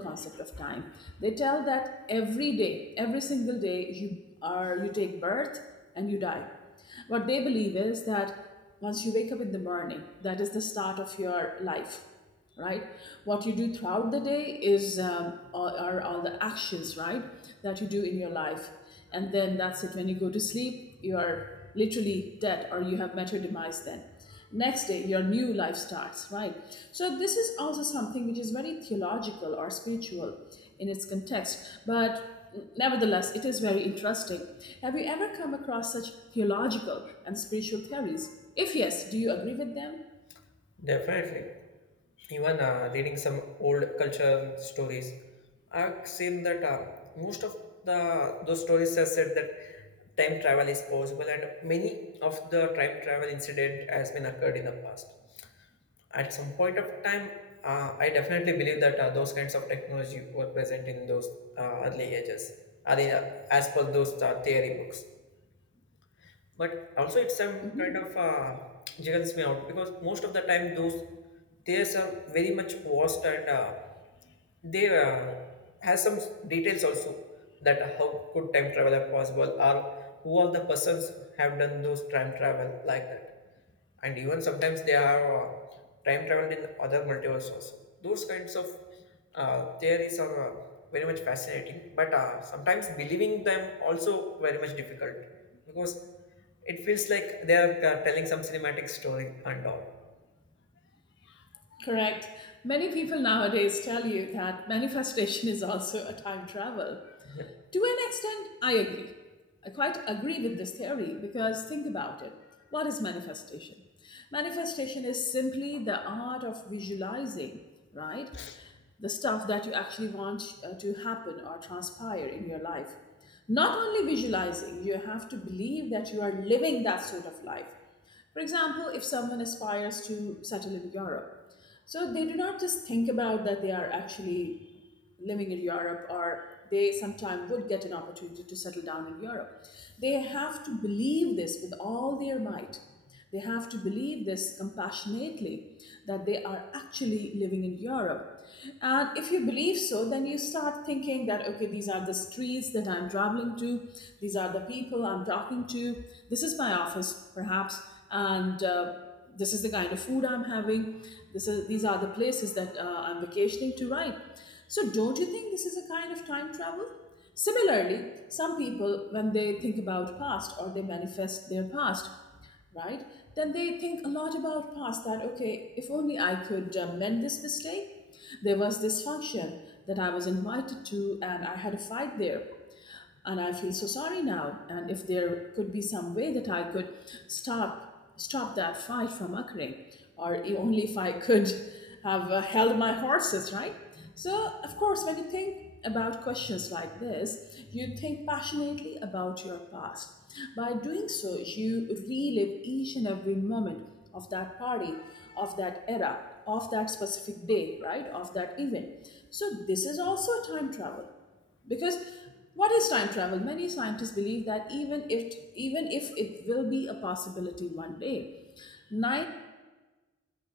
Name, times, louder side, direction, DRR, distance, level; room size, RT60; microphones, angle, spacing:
voice 1, 0.0-5.6 5.9-6.5 6.8-8.4 8.8-12.0 12.6-21.5 21.7-32.3 32.5-40.0 67.6-68.0 101.8-109.1 109.6-112.3 112.7-113.7 114.0-117.6 117.9-118.7 119.0-122.9 123.3-127.7 128.1-131.3 131.6-134.6 135.2-136.5 136.7-142.8 143.1-157.8 158.1-159.0 159.3-166.9 167.4-172.1 172.4-179.6 179.9-182.5 182.8-187.9 188.2-203.8 204.1-211.1 211.7-212.3 212.6-218.3 218.6-219.3, left 2 dB, 25° left, 8 dB, 0.7 m, -32 dB
voice 2, 40.8-41.5 42.3-45.1 45.7-46.9 47.1-47.5 47.8-49.8 50.2-55.0 56.1-57.3 57.6-61.3 61.6-62.5 62.8-65.0 66.6-68.6 68.9-71.0 71.7-73.8 74.6-75.4 75.8-77.2 77.6-79.9 80.2-83.2 84.0-85.5 86.0-87.7 88.0-88.7 89.3-90.6 90.9-95.2 95.7-95.9 96.6-99.8 107.3-107.5 118.3-118.5, left 4 dB, 65° left, 10 dB, 1.1 m, -28 dB
16.5 x 11.5 x 6.7 m, 1.2 s
head